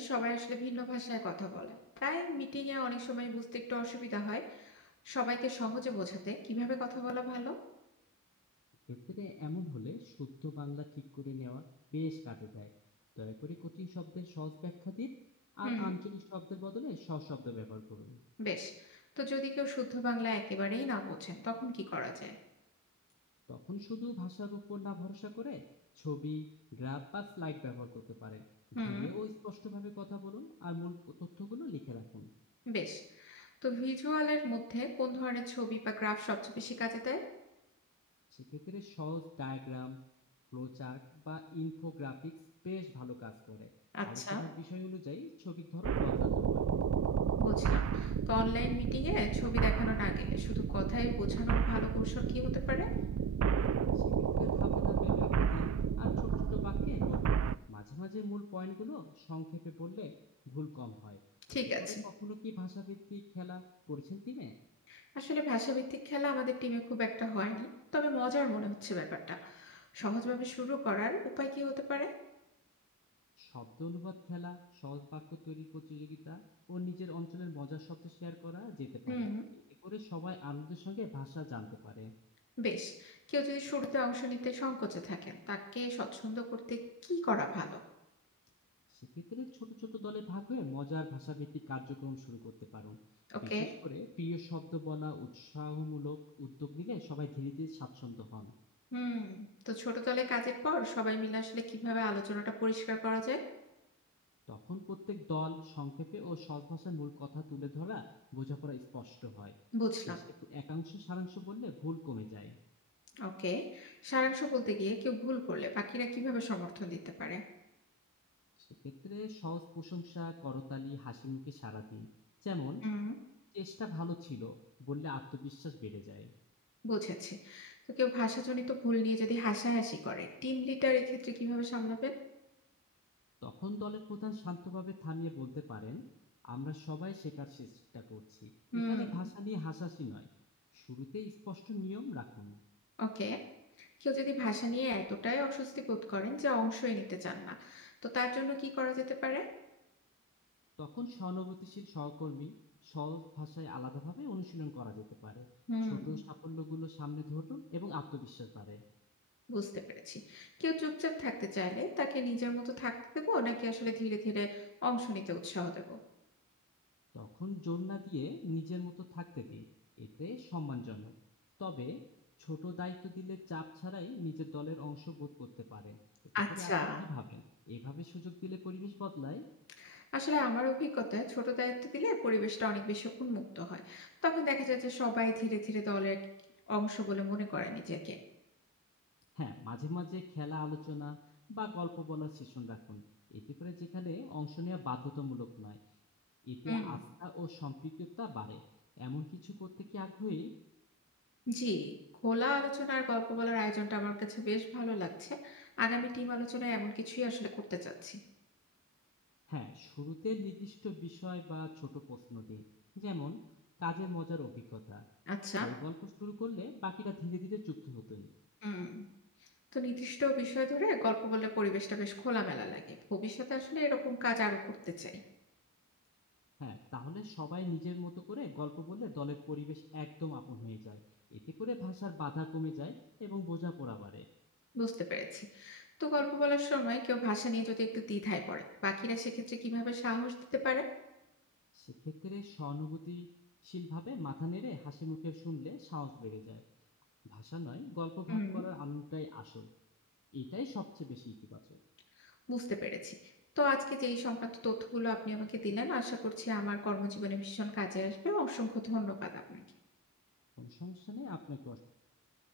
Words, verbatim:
সবাই আসলে ভিন্ন ভাষায় কথা বলে, তাই মিটিংয়ে অনেক সময় বুঝতে একটু অসুবিধা হয়। সবাইকে সহজে বোঝাতে কিভাবে কথা বলা ভালো? এক্ষেত্রে এমন হলে শুদ্ধ বাংলা ঠিক করে নেওয়া বেশ কাজে দেয়। দয়া করে কঠিন শব্দের সহজ ব্যাখ্যা দিন আর হুম। আঞ্চলিক শব্দের বদলে সহজ শব্দ ব্যবহার করুন। বেশ। তো যদি কেউ শুদ্ধ বাংলা একেবারেই না বোঝেন, তখন কি করা যায়? তখন শুধু ভাষার উপর না ভরসা করে ছবি, গ্রাফ বা স্লাইড ব্যবহার করতে পারেন। হুম। ধীরে ও স্পষ্টভাবে কথা বলুন আর মূল তথ্যগুলো লিখে রাখুন। বেশ। তো ভিজুয়ালের মধ্যে কোন ধরনের ছবি বা গ্রাফ সবচেয়ে বেশি কাজে দেয়? সেক্ষেত্রে সহজ ডায়াগ্রাম, ফ্লোচার্ট বা ইনফোগ্রাফিক্স বেশ ভালো কাজ করে। আচ্ছা, আলোচনার বিষয় অনুযায়ী ছবির ধরন বদলাতে পারে। বুঝলাম। তো অনলাইন মিটিং এ ছবি দেখানো না গেলে শুধু কথাই বোঝানোর ভালো কৌশল কি হতে পারে? সেক্ষেত্রে ধাপে ধাপে ব্যাখ্যা দিন আর ছোট ছোট বাক্যে বলুন। মাঝে মাঝে মূল পয়েন্টগুলো সংক্ষেপে বললে ভুল কম হয়। ঠিক তবে আছে। কখনো কি ভাষাভিত্তিক খেলা করেছেন টিমে? আসলে ভাষাভিত্তিক খেলা আমাদের টিমে খুব একটা হয়নি, তবে মজার মনে হচ্ছে ব্যাপারটা। সহজভাবে শুরু করার উপায় কি হতে পারে? শব্দ অনুবাদ খেলা, সহজ বাক্য তৈরির প্রতিযোগিতা ও নিজের অঞ্চলের মজার শব্দ শেয়ার করা যেতে পারে। হুম। এতে করে সবাই আনন্দের সঙ্গে ভাষা জানতে পারে। বেশ। কেউ যদি শুরুতে অংশ নিতে সংকোচে থাকেন, তাকে স্বচ্ছন্দ করতে কি করা ভালো? সেক্ষেত্রে ছোট ছোট দলে ভাগ হয়ে মজার ভাষাভিত্তিক কার্যক্রম শুরু করতে পারুন। ওকে। বিশেষ করে প্রিয় শব্দ বলা উৎসাহমূলক উদ্যোগ নিলে সবাই ধীরে ধীরে স্বাচ্ছন্দ্য হন। হুম। তো ছোট দলে কাজের পর সবাই মিলে আসলে কিভাবে আলোচনাটা পরিষ্কার করা যায়? তখন প্রত্যেক দল সংক্ষেপে ও সহজ ভাষায় মূল কথা তুলে ধরা বোঝাপড়া স্পষ্ট হয়। বুঝলাম। শেষে একাংশ সারাংশ বললে ভুল কমে যায়। ওকে। সারাংশ বলতে গিয়ে কেউ ভুল করলে বাকিরা কিভাবে সমর্থন দিতে পারে? সেক্ষেত্রে সহজ প্রশংসা, করতালি, হাসিমুখে সারা দিন। যেমন হুম। চেষ্টা ভালো ছিল বললে আত্মবিশ্বাস বেড়ে যায়। বুঝেছি। তো কেউ ভাষাজনিত ভুল নিয়ে যদি হাসাহাসি করে, টিম লিডার এক্ষেত্রে কিভাবে সামলাবেন? তখন দলের প্রধান শান্তভাবে থামিয়ে বলতে পারেন, আমরা সবাই শেখার চেষ্টা করছি। হুম। এখানে ভাষা নিয়ে হাসাহাসি নয়। শুরুতেই স্পষ্ট নিয়ম রাখুন। ওকে। কেউ যদি ভাষা নিয়ে এতটাই অস্বস্তি বোধ করেন যে অংশই নিতে চান না, তো তার জন্য কি করা যেতে পারে? তখন সহানুভূতিশীল সহকর্মী সহজ ভাষায় আলাদাভাবে অনুশীলন করা যেতে পারে। হুম। ছোট সাফল্যগুলো সামনে ধরুন এবং আত্মবিশ্বাস বাড়ে। বুঝতে পেরেছি। কেউ চুপচাপ থাকতে চাইলে তাকে নিজের মতো থাকতে দেবো, নাকি আসলে ধীরে ধীরে অংশ নিতে উৎসাহ দেবো? তখন জোর না দিয়ে নিজের মতো থাকতে দিন। এতে সম্মানজনক। তবে ছোট দায়িত্ব দিলে চাপ ছাড়াই নিজের দলের অংশ বোধ করতে পারে। এতে করে আচ্ছা। আপনি কি ভাবেন? এভাবে সুযোগ দিলে পরিবেশ বদলায়? আসলে আমার অভিজ্ঞতায় ছোট দায়িত্ব দিলে পরিবেশটা অনেক বেশি উন্মুক্ত হয়। তখন দেখা যায় যে সবাই ধীরে ধীরে দলের অংশ বলে মনে করে নিজেকে। হ্যাঁ, মাঝে মাঝে খেলা আলোচনা বা গল্প বলার সেশন রাখুন। এতে করে যেখানে অংশ নেওয়া বাধ্যতামূলক নয়। এতে হুম। আস্থা ও সম্পৃক্ততা বাড়ে। এমন কিছু করতে কি আগ্রহী? জি, খোলা আলোচনা আর গল্প বলার আয়োজনটা আমার কাছে বেশ ভালো লাগছে। আগামী টিম আলোচনায় এমন কিছুই আসলে করতে চাচ্ছি। হ্যাঁ, শুরুতে নির্দিষ্ট বিষয় বা ছোট প্রশ্ন দিন। যেমন কাজের মজার অভিজ্ঞতা। আচ্ছা। কেউ গল্প শুরু করলে বাকিরা ধীরে ধীরে যুক্ত হতেন। হুম। তো নির্দিষ্ট বিষয় ধরে গল্প বললে পরিবেশটা বেশ খোলামেলা লাগে। ভবিষ্যতে আসলে এরকম কাজ আরো করতে চাই। হ্যাঁ, তাহলে সবাই নিজের মতো করে গল্প বললে দলের পরিবেশ একদম আপন হয়ে যায়। এতে করে ভাষার বাধা কমে যায় এবং বোঝাপড়া বাড়ে। বুঝতে পেরেছি। তো গল্প বলার সময় কেউ ভাষা নিয়ে যদি একটু দ্বিধায় পড়ে, বাকিরা সেক্ষেত্রে কিভাবে সাহস দিতে পারে? সেক্ষেত্রে সহানুভূতিশীলভাবে মাথা নেড়ে হাসি মুখে শুনলে সাহস বেড়ে যায়। ভাষা নয়, গল্প ভাগ হুম। করার আনন্দটাই আসল। এটাই সবচেয়ে বেশি ইতিবাচক। বুঝতে পেরেছি। তো আজকে যে এই সংক্রান্ত তথ্যগুলো আপনি আমাকে দিলেন, আশা করছি আমার কর্মজীবনে ভীষণ কাজে আসবে। অসংখ্য ধন্যবাদ আপনাকে। কোনো সমস্যা নেই, আপনাকে অস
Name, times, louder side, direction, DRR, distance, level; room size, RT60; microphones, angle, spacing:
voice 1, 0.0-7.6 15.6-15.9 18.4-22.4 28.7-29.1 32.7-37.2 43.9-44.4 47.4-52.9 61.5-62.0 64.9-72.1 79.1-79.4 82.6-87.8 93.3-93.7 98.9-103.4 109.7-110.2 113.2-117.4 122.8-123.2 126.8-132.1 138.7-139.2 143.0-143.4 143.8-149.4 155.7-156.2 159.5-159.7 160.1-166.0 176.3-177.0 179.8-186.2 186.7-188.2 196.7-197.0 201.5-201.9 202.2-208.2 215.3-215.7 218.6-219.1 219.7-225.1 234.7-240.8 248.3-248.6 252.5-253.2 253.6-259.6, left 2 dB, 55° left, 5 dB, 1.1 m, -35 dB
voice 2, 8.9-10.8 11.1-11.6 11.9-12.7 13.2-15.1 15.6-18.2 23.5-25.6 25.9-26.5 26.7-28.4 28.8-32.3 38.3-40.0 40.5-42.3 42.6-43.7 44.0-46.8 53.9-54.0 54.3-55.7 56.0-57.4 57.7-60.1 60.5-61.2 61.5-61.6 62.0-64.5 73.4-76.4 76.7-79.3 79.8-82.1 88.9-93.0 93.4-98.5 104.5-108.1 108.3-109.5 110.0-110.2 110.5-112.6 118.6-118.7 119.0-122.1 122.4-122.8 123.5-126.3 133.4-136.0 136.4-140.3 140.7-142.6 150.8-152.5 152.8-155.5 155.9-158.8 167.1-169.7 170.0-171.1 171.6-172.0 172.4-176.0 176.6-176.7 177.0-179.5 189.4-191.2 191.5-193.0 193.3-195.8 196.4-198.6 199.0-200.5 209.5-212.6 213.0-213.4 213.8-215.1 215.6-218.3 226.6-231.0 231.3-234.3 241.7-243.3 243.6-246.6 247.3-249.7 250.3-251.8 260.6-261.8, left 3 dB, 80° left, 6 dB, 0.7 m, -42 dB
sound 1, 45.8-57.6, right 7 dB, 75° right, 0.3 m, -32 dB
12.5 x 10.0 x 5.6 m, 0.89 s
head